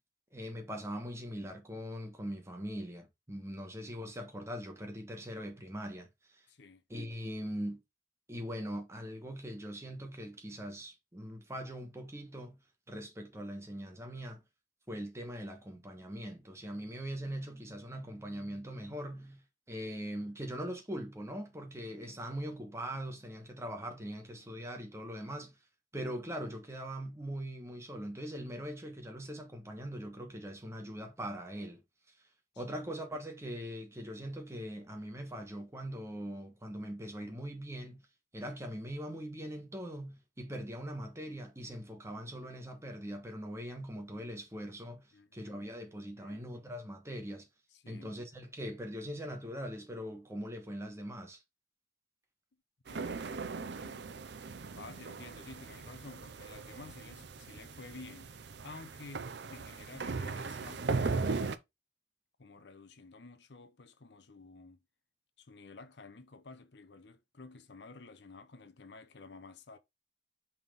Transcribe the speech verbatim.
Eh, me pasaba muy similar con, con mi familia. No sé si vos te acordás, yo perdí tercero de primaria. Sí, Y, y bueno, algo que yo siento que quizás mm, falló un poquito respecto a la enseñanza mía fue el tema del acompañamiento. Si a mí me hubiesen hecho quizás un acompañamiento mejor, eh, que yo no los culpo, ¿no? Porque estaban muy ocupados, tenían que trabajar, tenían que estudiar y todo lo demás. Pero claro, yo quedaba muy, muy solo. Entonces, el mero hecho de que ya lo estés acompañando, yo creo que ya es una ayuda para él. Otra cosa, parce, que, que yo siento que a mí me falló cuando, cuando me empezó a ir muy bien, era que a mí me iba muy bien en todo y perdía una materia y se enfocaban solo en esa pérdida, pero no veían como todo el esfuerzo que yo había depositado en otras materias. sí. Entonces, el que perdió ciencias naturales, pero ¿cómo le fue en las demás? Ah, te entiendo, sí, tienes razón. A las demás sí les, sí les fue bien, aunque en general él estaba como, como reduciendo mucho, pues, como su, su nivel académico, parce, pero igual yo creo que está más relacionado con el tema de que la mamá está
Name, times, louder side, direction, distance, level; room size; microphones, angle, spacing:
voice 1, 0.3-6.4 6.9-7.8 8.3-12.6 12.9-14.4 14.9-19.4 19.7-25.6 25.9-31.8 32.6-38.0 38.3-47.5 47.9-51.4, equal, 15° right, 1.3 m, -41 dB
voice 2, 6.5-6.8 32.5-32.9 45.1-45.4 46.2-46.4 47.7-48.2 52.9-54.2 54.7-61.5 62.4-64.8 65.4-69.8, left 3 dB, 65° left, 0.7 m, -52 dB
sound 1, 52.9-61.6, right 4 dB, 65° right, 0.6 m, -38 dB
5.7 x 3.2 x 5.2 m
head